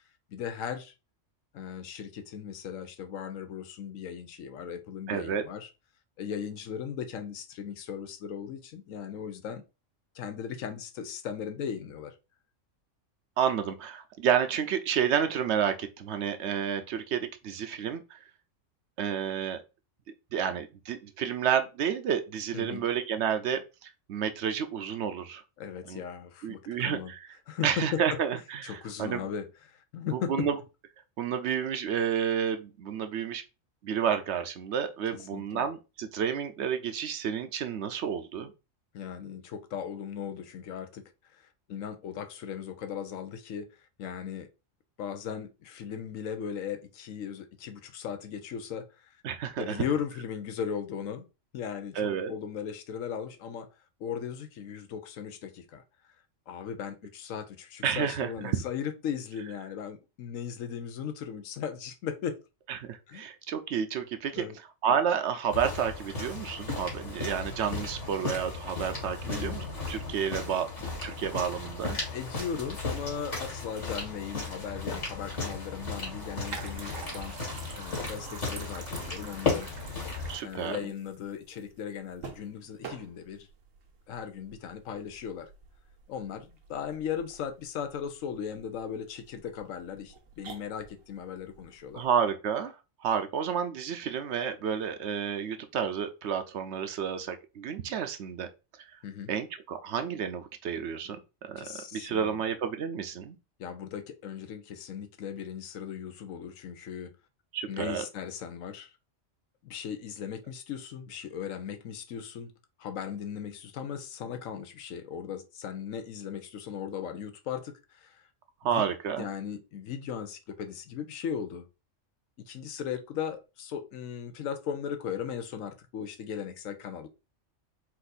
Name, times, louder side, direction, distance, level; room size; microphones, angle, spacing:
voice 1, 0.3-0.9 1.5-5.7 6.2-9.6 10.1-12.1 22.5-22.8 25.6-27.1 27.5-28.2 28.6-30.5 35.2-35.7 38.9-44.5 45.0-49.2 49.6-51.3 51.5-53.7 54.0-55.8 56.5-62.4 63.1-63.2 64.3-64.6 69.2-69.6 72.1-77.4 77.7-79.7 80.4-83.5 84.1-85.5 86.1-92.1 99.0-99.3 101.6-102.4 103.6-107.1 107.7-108.9 109.6-112.5 112.8-118.3 118.7-118.9 119.2-121.6 122.4-127.1, left 8 dB, 85° left, 1.1 m, -37 dB
voice 2, 5.1-5.4 13.4-18.2 19.0-19.6 20.3-25.4 25.9-26.0 26.4-27.3 27.6-29.2 30.1-30.5 31.2-33.4 33.8-38.5 49.2-49.8 52.0-52.3 57.8-58.6 62.7-64.4 64.8-72.0 80.3-80.9 91.9-92.8 93.0-98.5 99.3-103.4 107.5-108.0 118.6-119.3, right 8 dB, 65° right, 0.8 m, -30 dB
sound 1, 65.5-80.4, left 3 dB, 65° left, 2.4 m, -35 dB
sound 2, 73.3-92.1, right 5 dB, 85° right, 1.3 m, -48 dB
4.4 x 2.6 x 4.0 m
omnidirectional pair, 1.3 m